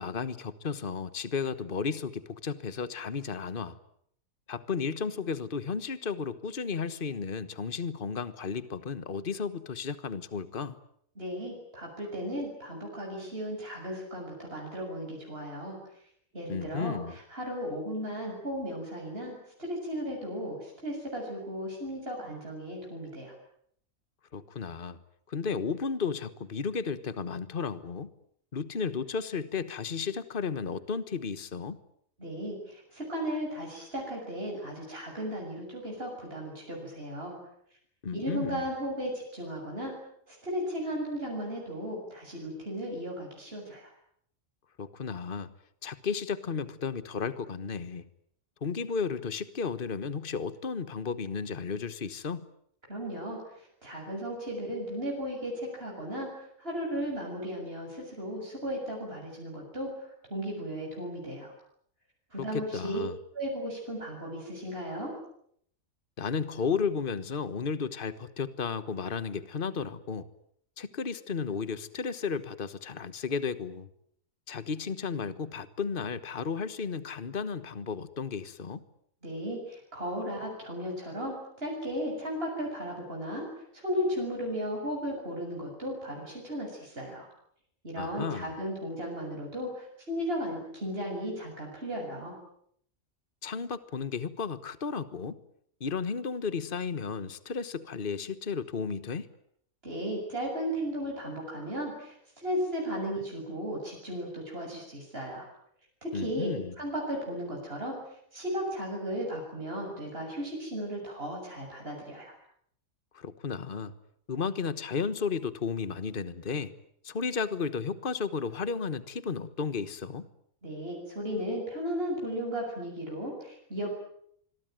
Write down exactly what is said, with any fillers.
마감이 겹쳐서 집에 가도 머릿속이 복잡해서 잠이 잘 안 와. 바쁜 일정 속에서도 현실적으로 꾸준히 할 수 있는 정신 건강 관리법은 어디서부터 시작하면 좋을까? 바쁠 때는 반복하기 쉬운 작은 습관부터 만들어 보는 게 좋아요. 예를 들어, 음흠. 하루 오 분만 호흡 명상이나 스트레칭을 해도 스트레스가 줄고 심리적 안정에 도움이 돼요. 그렇구나. 근데 오 분도 자꾸 미루게 될 때가 많더라고. 루틴을 놓쳤을 때 다시 시작하려면 어떤 팁이 있어? 네, 습관을 다시 시작할 땐 아주 작은 단위로 쪼개서 부담을 줄여보세요. 음흠. 일 분간 호흡에 집중하거나 스트레칭 한 동작만 해도 다시 루틴을 이어가기 쉬워져요. 그렇구나. 작게 시작하면 부담이 덜할 것 같네. 동기부여를 더 쉽게 얻으려면 혹시 어떤 방법이 있는지 알려줄 수 있어? 그럼요. 작은 성취를 눈에 보이게 체크하거나 하루를 마무리하며 스스로 수고했다고 말해주는 것도 동기부여에 도움이 돼요. 부담 없이 그렇겠다. 시도해보고 싶은 방법이 있으신가요? 나는 거울을 보면서 오늘도 잘 버텼다고 말하는 게 편하더라고. 체크리스트는 오히려 스트레스를 받아서 잘 안 쓰게 되고. 자기 칭찬 말고 바쁜 날 바로 할 수 있는 간단한 방법 어떤 게 있어? 네, 거울 앞 경연처럼 짧게 창밖을 바라보거나 손을 주무르며 호흡을 고르는 것도 바로 실천할 수 있어요. 이런 아하, 작은 동작만으로도 심리적 안- 긴장이 잠깐 풀려요. 창밖 보는 게 효과가 크더라고. 이런 행동들이 쌓이면 스트레스 관리에 실제로 도움이 돼? 네, 짧은 행동을 반복하면 스트레스 반응이 줄고 집중력도 좋아질 수 있어요. 특히 음흠. 창밖을 보는 것처럼 시각 자극을 바꾸면 뇌가 휴식 신호를 더 잘 받아들여요. 그렇구나. 음악이나 자연 소리도 도움이 많이 되는데, 소리 자극을 더 효과적으로 활용하는 팁은 어떤 게 있어? 네, 소리는 편안한 볼륨과 분위기로 이어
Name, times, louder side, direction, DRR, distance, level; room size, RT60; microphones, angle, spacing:
voice 1, 0.0-3.8 4.5-10.8 16.5-17.2 24.3-25.0 25.3-28.1 28.5-31.8 38.0-38.7 44.8-45.5 45.8-48.1 48.6-52.5 62.4-63.2 66.2-70.3 70.8-73.9 74.5-78.8 88.0-88.5 93.4-95.4 95.8-99.3 106.1-106.7 113.1-113.9 114.3-116.7 117.0-120.3, left 5 dB, 40° left, 14 dB, 1.5 m, -33 dB
voice 2, 11.2-15.8 16.3-23.3 32.2-37.4 38.1-39.9 40.3-43.9 52.9-53.4 53.8-59.9 60.3-61.5 62.3-63.0 63.3-65.1 79.2-83.5 83.7-87.2 87.8-92.3 99.8-105.5 106.0-108.0 108.3-112.3 120.6-123.9, equal, 45° right, -1 dB, 7.5 m, -35 dB
26.0 x 23.0 x 9.2 m, 0.68 s
omnidirectional pair, 1.4 m